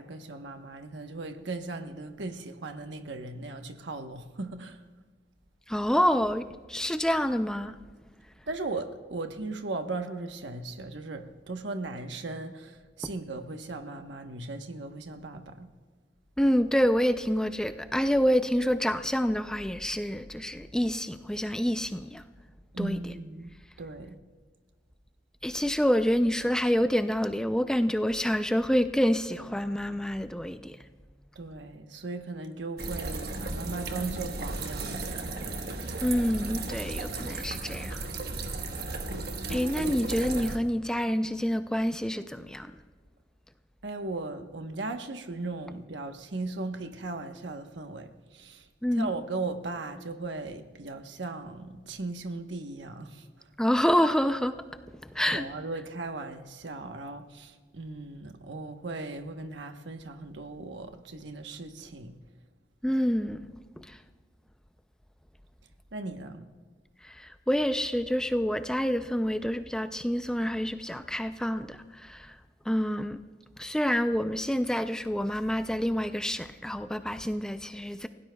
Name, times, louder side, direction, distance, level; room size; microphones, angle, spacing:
voice 1, 0.0-4.8 8.5-15.7 22.7-24.2 31.3-35.4 43.8-48.7 49.0-53.3 55.3-62.2 65.9-66.5, right 3 dB, 85° right, 1.1 m, -37 dB
voice 2, 5.7-7.8 16.4-22.2 22.8-23.1 25.4-30.9 36.0-38.0 39.5-42.7 48.8-49.1 53.6-54.6 55.0-55.5 62.8-63.4 63.8-64.0 67.0-72.4 72.7-73.2 73.6-78.1, equal, 5° left, 0.4 m, -27 dB
sound 1, 32.8-40.6, right 2 dB, 60° right, 1.3 m, -35 dB
29.0 x 17.0 x 2.3 m
head